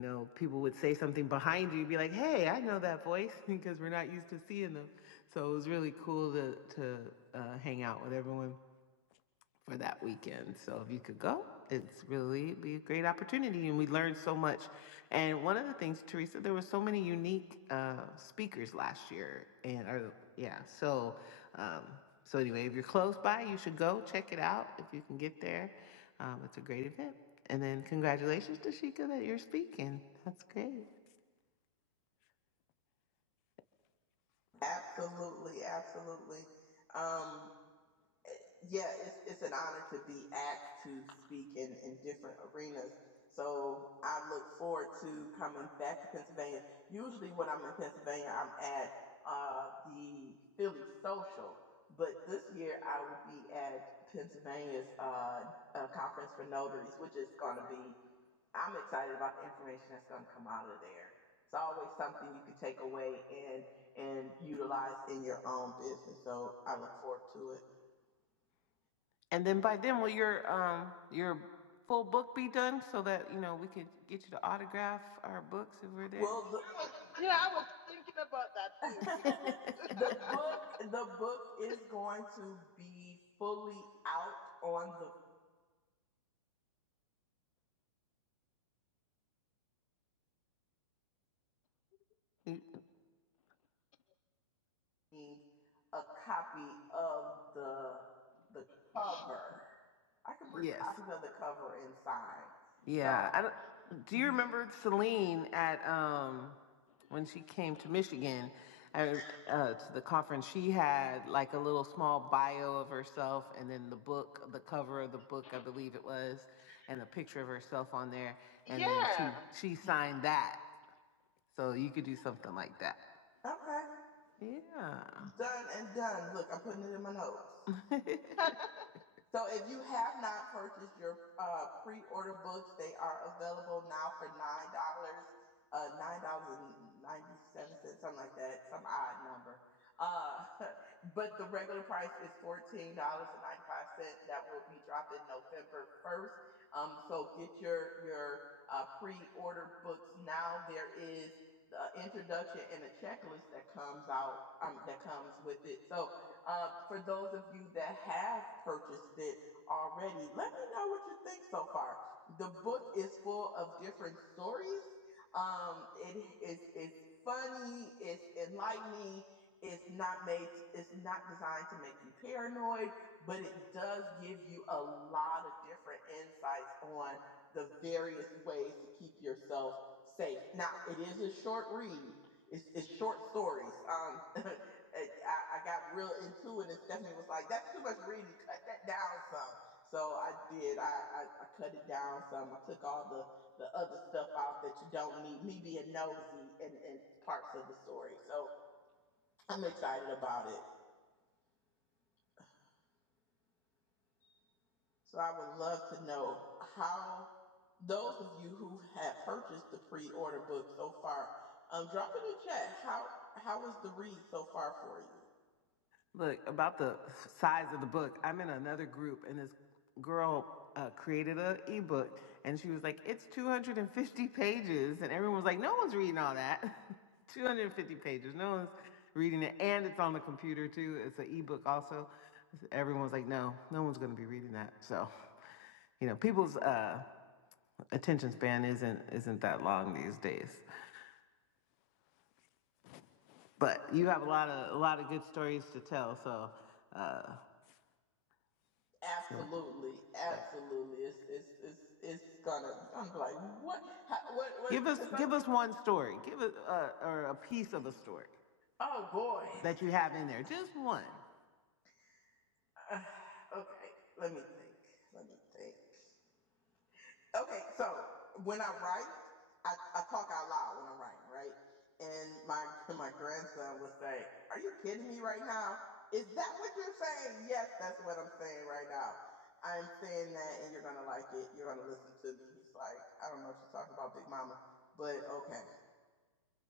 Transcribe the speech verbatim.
You know, people would say something behind you, you'd be like, hey, I know that voice, because we're not used to seeing them. So it was really cool to, to uh, hang out with everyone for that weekend. So if you could go, it's really be a great opportunity. And we learned so much. And one of the things, Teresa, there were so many unique uh, speakers last year. And or, yeah, so um, so anyway, if you're close by, you should go check it out if you can get there. Um, it's a great event. And then congratulations, Dashika, that you're speaking. That's great. Absolutely, absolutely. Um, yeah, it's, it's an honor to be asked to speak in, in different arenas. So I look forward to coming back to Pennsylvania. Usually when I'm in Pennsylvania, I'm at uh, the Philly Social. But this year I will be at Pennsylvania's uh, uh, Conference for Notaries, which is going to be, I'm excited about the information that's going to come out of there. It's always something you can take away and and utilize in your own business. So I look forward to it. And then by then, will your um your full book be done so that, you know, we could get you to autograph our books if we're there? Well, the, yeah, I was thinking about that too. the book, the book is going to be fully out on the a copy of the the cover. I can bring yes. copies of the cover inside. Yeah. So, I don't, do you remember Celine at um when she came to Michigan uh, uh, to the conference? She had like a little small bio of herself, and then the book, the cover of the book, I believe it was, and a picture of herself on there, and yeah. then she she signed that. So you could do something like that. Okay. Yeah. Done and done. Look, I'm putting it in my notes. So if you have not purchased your uh, pre-order books, they are available now for nine dollars, uh, nine dollars and ninety-seven cents, something like that, some odd number. Uh, but the regular price is fourteen dollars and ninety-five cents. That will be dropping November first. Um, so get your, your uh, pre-order books now. There is the introduction and a checklist that comes out, um, that comes with it. So uh, for those of you that have purchased it already, let me know what you think so far. The book is full of different stories. Um, it is it's funny, it's enlightening. It's not made, it's not designed to make you paranoid, but it does give you a lot of different insights on the various ways to keep yourself safe. Now, it is a short read. It's, it's short stories. Um, I, I got real into it, and Stephanie was like, that's too much reading, cut that down some. So I did, I, I, I cut it down some. I took all the, the other stuff out that you don't need, me being nosy in, in parts of the story. So I'm excited about it. So I would love to know how those of you who have purchased the pre-order book so far, um, drop in the chat. How how was the read so far for you? Look, about the size of the book, I'm in another group, and this girl uh, created an ebook, and she was like, it's two hundred fifty pages, and everyone was like, no one's reading all that. two hundred fifty pages, no one's reading it, and it's on the computer too. It's an ebook also. Everyone was like, no, no one's going to be reading that. So, you know, people's uh, attention span isn't isn't that long these days. But you have a lot of a lot of good stories to tell. So, uh, absolutely, absolutely, it's it's it's it's gonna. I'm like, what? How, what, what give us give us one story. Give us uh, or a piece of a story. Oh boy, that you have in there, just one. Uh, okay, let me think. Let me think. Okay, so when I write, I, I talk out loud when I'm writing, right? And my my grandson would say, "Are you kidding me right now? Is that what you're saying?" Yes, that's what I'm saying right now. I'm saying that, and you're gonna like it. You're gonna listen to me. He's like, "I don't know what you're talking about, Big Mama," but okay.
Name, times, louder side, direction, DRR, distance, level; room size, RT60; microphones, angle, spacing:
voice 1, 0.0-8.6 9.7-17.4 17.7-20.1 20.4-22.0 22.3-27.1 27.5-30.0 30.5-30.9 69.3-71.5 71.9-76.3 79.2-79.3 92.5-92.6 100.5-100.8 102.9-103.5 103.9-106.5 107.1-109.2 109.5-119.3 119.6-120.6 121.6-122.9 124.4-125.3 127.7-128.4 216.1-219.5 220.0-220.4 220.8-226.8 227.3-232.4 232.7-237.0 237.9-241.2 242.8-243.0 243.3-246.5 246.9-247.5 249.3-249.4 250.3-250.4 254.7-258.3 259.6-261.2, left 15 dB, 30° left, 12 dB, 1.0 m, -37 dB
voice 2, 34.5-36.5 36.9-37.5 38.2-42.9 43.3-46.6 46.9-48.9 49.2-51.6 51.9-53.8 54.1-57.9 58.5-61.1 61.5-63.6 63.9-67.6 76.2-77.2 78.8-79.6 79.9-84.4 84.6-85.1 95.1-95.4 95.9-98.0 98.5-98.7 98.9-99.8 100.2-102.5 103.0-103.3 104.1-104.4 109.1-109.4 116.7-116.8 123.4-123.9 125.2-127.7 129.3-135.2 135.7-139.6 140.0-146.3 146.7-148.4 148.7-151.3 151.7-159.4 159.7-162.0 162.3-166.9 167.3-169.2 169.6-177.2 177.5-179.7 180.1-182.1 182.5-189.5 189.9-193.3 193.6-198.5 199.5-200.6 202.4-202.5 204.2-204.3 205.1-207.3 207.8-211.3 211.7-213.1 213.3-215.2 249.0-251.8 252.0-255.2 258.8-259.7 260.5-260.6 262.0-262.1 262.8-266.1 266.9-269.2 269.6-271.5 272.0-275.8 276.1-279.2 279.6-284.5 285.0-285.7, left 3 dB, 10° left, -2 dB, 2.1 m, -43 dB
voice 3, 77.2-79.0 79.8-80.3 99.0-99.2 100.5-100.7 107.7-107.9 115.4-115.6 118.7-119.4 128.4-128.9 137.6-137.7, left 8 dB, 85° left, 13 dB, 0.8 m, -38 dB
29.5 x 26.0 x 5.5 m, 1.4 s
hypercardioid pair, 155°, 17 cm